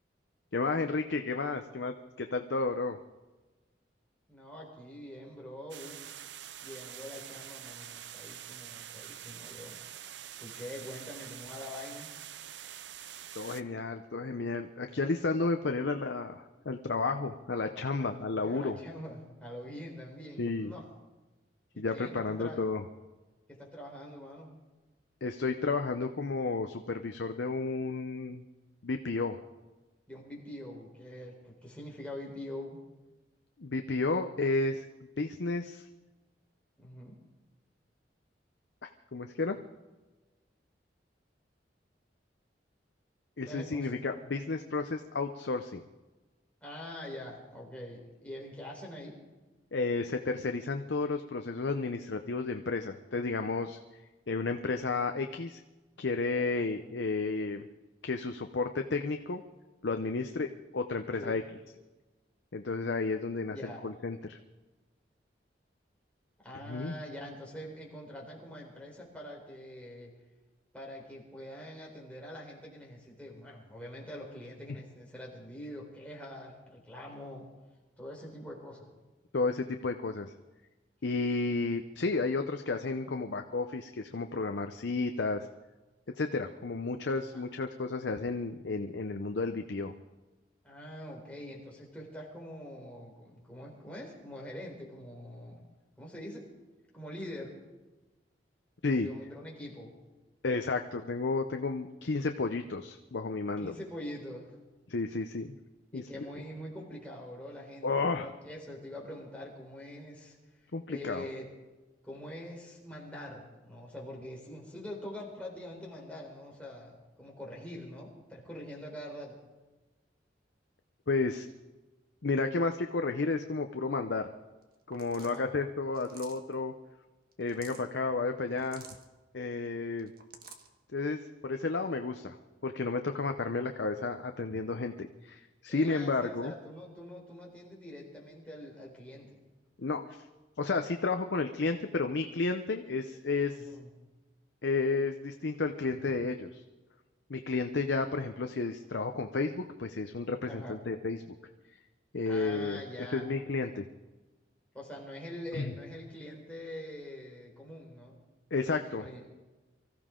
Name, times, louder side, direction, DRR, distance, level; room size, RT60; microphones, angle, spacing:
voice 1, 0.5-3.0 13.4-18.8 20.4-20.7 21.8-22.8 25.2-28.4 28.8-29.4 33.6-34.9 35.2-35.9 39.1-39.6 43.4-45.8 49.7-53.8 54.3-55.6 56.0-57.7 58.0-59.4 59.8-61.4 62.5-64.4 66.7-67.0 79.3-80.3 81.0-85.5 86.1-89.9 98.8-99.1 100.4-103.7 104.9-105.5 105.9-106.0 107.8-108.3 110.7-111.3 121.1-121.5 122.2-124.3 124.9-126.7 127.4-128.8 129.3-130.1 130.9-132.4 132.6-136.5 139.8-140.2 140.6-143.7 144.6-146.6 147.3-151.4 152.1-153.8 155.6-155.7 158.5-159.0, left 3 dB, 80° left, 6 dB, 0.7 m, -32 dB
voice 2, 4.3-6.4 6.6-9.8 10.4-12.1 18.0-18.1 18.4-20.9 21.7-22.7 23.5-24.6 30.1-32.8 36.8-37.2 43.5-44.0 46.6-49.2 56.3-56.7 61.2-61.4 63.5-63.8 66.4-70.1 70.7-77.5 78.0-78.9 87.3-87.4 90.6-95.6 96.0-96.5 96.9-97.6 99.0-100.0 103.6-104.6 105.9-110.4 110.9-111.5 112.0-119.4 125.2-125.5 135.7-139.4 143.5-143.9 150.5-150.8 152.3-153.3 154.7-158.2 158.9-159.4, left 1 dB, 5° left, -3 dB, 3.9 m, -44 dB
sound 1, 5.7-13.6, right 10 dB, 75° right, 0.5 m, -46 dB
sound 2, 124.6-124.7 124.9-125.4 125.9-126.5 127.3-127.9 128.6-129.0 130.0-130.7, right 5 dB, 55° right, 1.4 m, -50 dB
24.5 x 14.5 x 3.8 m, 1.2 s
head